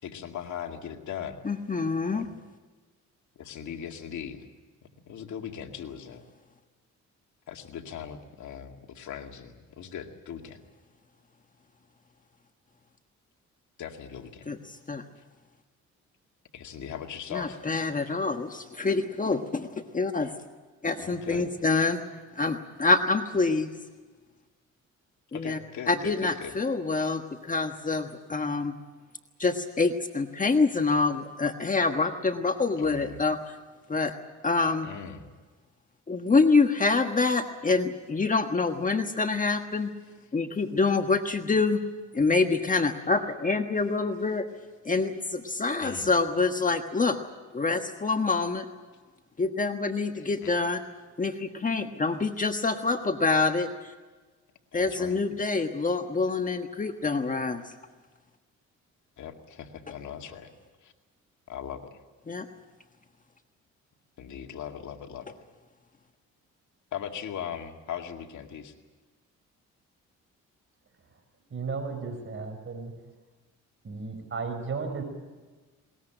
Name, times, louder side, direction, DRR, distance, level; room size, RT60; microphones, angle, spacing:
voice 1, 0.0-1.4 2.1-2.3 3.4-4.5 5.0-6.2 7.5-10.6 13.8-14.5 15.2-15.3 16.5-17.6 21.0-21.4 25.3-26.5 32.8-33.2 34.8-35.2 45.8-46.1 50.2-50.5 54.7-55.2 59.2-60.5 60.8-60.9 61.5-62.0 64.2-65.3 66.9-68.7, left 8 dB, 70° left, 4 dB, 2.3 m, -39 dB
voice 2, 1.4-2.3 14.5-15.0 17.3-20.3 20.8-22.0 22.4-23.7 25.3-25.6 25.9-28.8 29.4-33.4 33.9-34.1 34.4-34.9 36.1-39.9 40.3-41.8 42.1-44.5 44.8-47.2 47.5-48.7 49.4-50.8 51.2-53.9 54.7-57.7 62.3-62.5, left 3 dB, 25° left, 6 dB, 1.4 m, -26 dB
voice 3, 71.5-72.9 73.8-75.0, right 4 dB, 40° right, 6 dB, 5.7 m, -34 dB
21.0 x 20.0 x 9.0 m, 1.3 s
cardioid pair, 90°, 30 cm